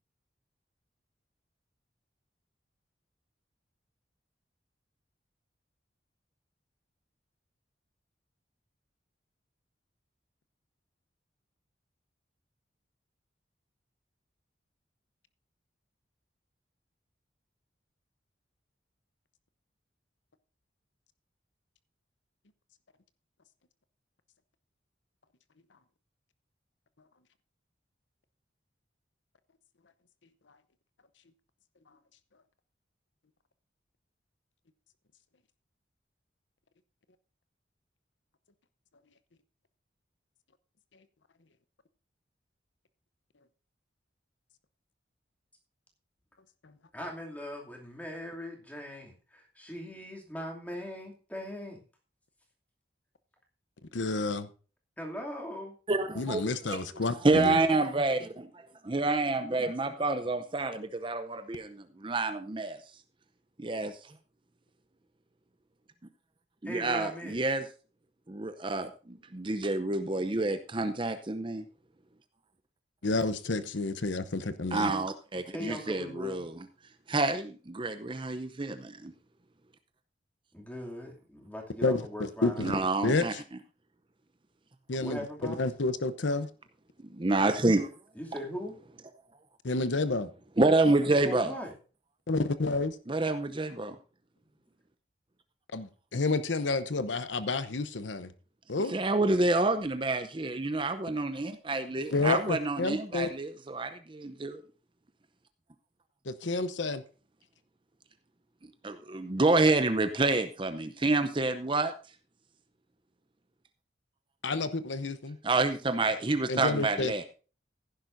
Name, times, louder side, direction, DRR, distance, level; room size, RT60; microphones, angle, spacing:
voice 1, 46.9-51.8 55.0-55.8 66.6-67.4 75.5-76.4 80.5-82.8 85.0-85.6 88.2-88.8 91.2-91.7 94.4-94.5, equal, 10° left, 0 dB, 2.7 m, -40 dB
voice 2, 53.9-54.5 56.2-57.6 73.0-74.9 81.8-82.0 82.4-83.4 84.9-86.5 89.6-90.3 92.3-93.0 95.7-98.3 98.7-98.9 102.1-103.3 106.2-107.0 114.4-115.4 116.5-117.1, left 3 dB, 80° left, 12 dB, 0.9 m, -30 dB
voice 3, 55.9-56.8 57.2-58.2 58.9-62.8 63.6-63.9 66.6-67.6 68.3-71.6 74.7-76.5 77.1-79.1 82.6-83.3 87.1-87.9 90.6-91.5 93.1-94.0 98.9-104.6 108.8-111.9 115.4-117.2, right 2 dB, 25° right, 9 dB, 0.7 m, -28 dB
15.5 x 10.5 x 2.7 m, 0.36 s
head